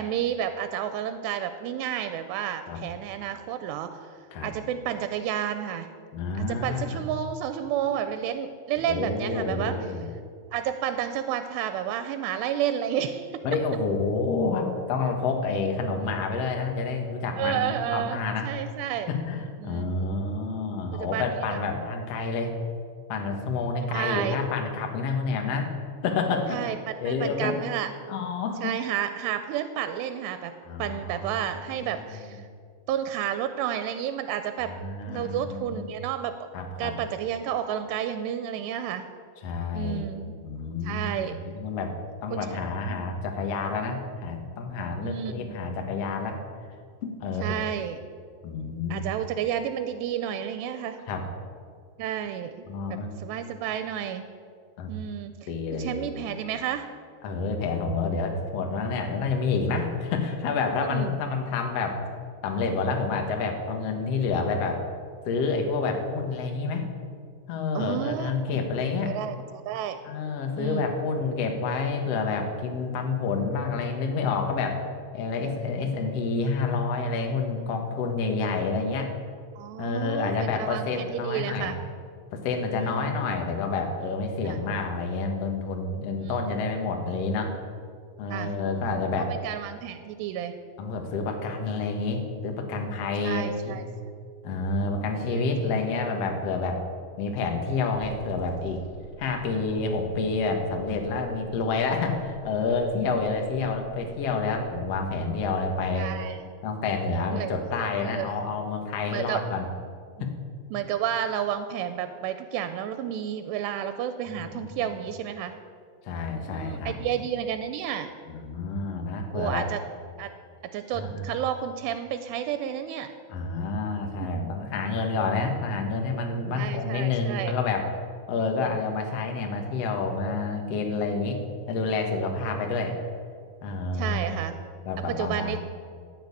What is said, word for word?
มีแบบอาจจะออกกำลังกายแบบง่ายๆแบบว่าแผนในอนาคตเหรออาจจะเป็นปั่นจักรยานค่ะอาจจะปั่นสักชั่วโมงสองชั่วโมงแบบเล่นๆเล่นๆแบบนี้ค่ะแบบว่าอาจจะปั่นต่างจังหวัดค่ะแบบว่าให้หมาไล่เล่นอะไรอย่างเงี้ยไม่ได้โอ้โหต้องพกไอ้ขนมหมาไปเลยนะจะได้รู้จักมันรอบหน้านะใช่ใช่อ๋อโอ้แบบปั่นแบบทางไกลเลยปั่นชั่วโมงในไกลอยู่นะปั่นกลับนี่นะคุณแหนมนะใช่ปั่นไปปั่นกลับนี่แหละอ๋อใช่หาหาเพื่อนปั่นเล่นค่ะแบบปั่นแบบว่าให้แบบต้นขาลดหน่อยอะไรอย่างนี้มันอาจจะแบบเราลดทุนเงี้ยเนาะแบบการปั่นจักรยานก็ออกกำลังกายอย่างนึงอะไรเงี้ยค่ะใช่อืมใช่มันแบบต้องแบบหาหาจักรยานแล้วนะต้องหาเรื่องที่หาจักรยานแล้วเออใช่อาจจะเอาจักรยานที่มันดีๆหน่อยอะไรเงี้ยค่ะครับใช่แบบสบายๆหน่อยอืมแชมป์มีแผนดีไหมคะเออแผนของเราเดี๋ยวหมดแล้วเนี่ยน่าจะมีอีกนะถ้าแบบถ้ามันถ้ามันทำแบบสำเร็จหมดแล้วผมอาจจะแบบเอาเงินที่เหลือไปแบบซื้อไอ้พวกแบบหุ้นอะไรนี้ไหมเออเงินเก็บอะไรเงี้ยได้จะได้เออซื้อแบบหุ้นเก็บไว้เผื่อแบบกินปันผลบ้างอะไรนึกไม่ออกก็แบบอะไร เอส แอนด์ พี ห้าร้อยอะไรหุ้นกองทุนใหญ่ๆอะไรเงี้ยเอออาจจะแบบเปอร์เซ็นต์น้อยหน่อยเปอร์เซ็นต์อาจจะน้อยหน่อยแต่ก็แบบเออไม่เสี่ยงมากอะไรเงี้ยต้นทุนเงินต้นจะได้ไม่หมดเลยเนาะเออก็อาจจะแบบเป็นการวางแผนที่ดีเลยต้องแบบซื้อประกันอะไรอย่างงี้ซื้อประกันภัยใช่ใช่เออประกันชีวิตอะไรเงี้ยแบบแบบเผื่อแบบมีแผนเที่ยวไงเผื่อแบบอีกห้าปีหกปีแบบสำเร็จแล้วมีรวยแล้วเออเที่ยวอะไรเที่ยวไปเที่ยวแล้ววางแผนเที่ยวอะไรไปตั้งแต่เหนือจนใต้นะเอาเอาเมืองไทยรอดก่อนเหมือนกับว่าเราวางแผนแบบไปทุกอย่างแล้วแล้วก็มีเวลาเราก็ไปหาท่องเที่ยวอย่างนี้ใช่ไหมคะใช่ใช่ไอเดียดีเหมือนกันนะเนี่ยอ่านะโอ้อาจจะอาจอาจจะจดคัดลอกคุณแชมป์ไปใช้ได้เลยนะเนี่ยอ่าใช่ต้องหาเงินก่อนนะหาเงินให้มันมั่นคงนิดนึงแล้วก็แบบเออก็อาจจะมาใช้เนี่ยมาเที่ยวมาเกณฑ์อะไรอย่างนี้มาดูแลสุขภาพไปด้วยอ่าใช่ค่ะปัจจุบันนี้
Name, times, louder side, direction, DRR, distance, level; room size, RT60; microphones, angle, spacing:
voice 1, 0.0-4.1 4.4-5.9 6.4-9.7 10.5-13.4 17.4-19.1 19.6-20.2 20.9-21.2 21.5-21.6 23.9-24.4 26.5-27.9 28.6-30.5 30.8-32.4 32.9-34.7 35.1-36.5 36.8-39.0 39.7-40.3 40.8-41.4 42.3-42.6 42.9-43.0 45.0-45.6 47.4-48.0 48.9-51.0 52.0-52.5 53.2-54.2 54.9-55.3 55.7-56.9 60.9-61.2 67.7-68.6 69.0-70.0 70.6-70.9 79.6-81.8 82.8-83.2 84.5-84.6 88.3-88.5 89.3-90.6 93.2-93.9 95.3-95.8 106.0-106.4 107.3-107.5 108.0-108.3 109.1-109.4 110.2-110.3 110.7-115.5 116.5-118.1 119.3-119.8 120.2-120.3 120.7-123.1 124.2-124.5 126.6-127.6 132.5-132.6 133.9-134.5 135.1-135.6, right 10 dB, 85° right, 10 dB, 2.7 m, -31 dB
voice 2, 6.1-7.0 8.9-10.1 13.4-18.5 19.1-22.6 23.1-25.7 26.0-26.6 27.0-27.6 28.1-28.8 30.7-31.3 31.7-32.0 34.7-35.9 36.5-36.9 39.4-40.1 40.4-42.0 42.2-46.4 47.0-47.6 48.4-49.0 51.1-51.2 52.7-53.1 54.8-54.9 55.5-56.3 57.2-62.0 62.4-64.8 65.3-66.9 67.5-69.1 70.1-74.8 75.1-79.1 79.8-81.7 82.3-87.5 88.2-89.3 90.8-93.8 94.4-96.8 97.2-98.8 99.2-106.1 106.6-109.7 110.2-110.3 114.4-114.6 114.9-115.0 116.0-117.0 118.3-119.7 120.9-121.3 123.3-127.9 128.3-131.4 131.7-133.0 133.6-134.4 134.9-135.6, left 4 dB, 65° left, 3 dB, 1.6 m, -28 dB
sound 1, 97.9-105.9, right 3 dB, 40° left, 4.0 m, -46 dB
14.5 x 6.5 x 8.5 m, 2.2 s
omnidirectional pair, 4.9 m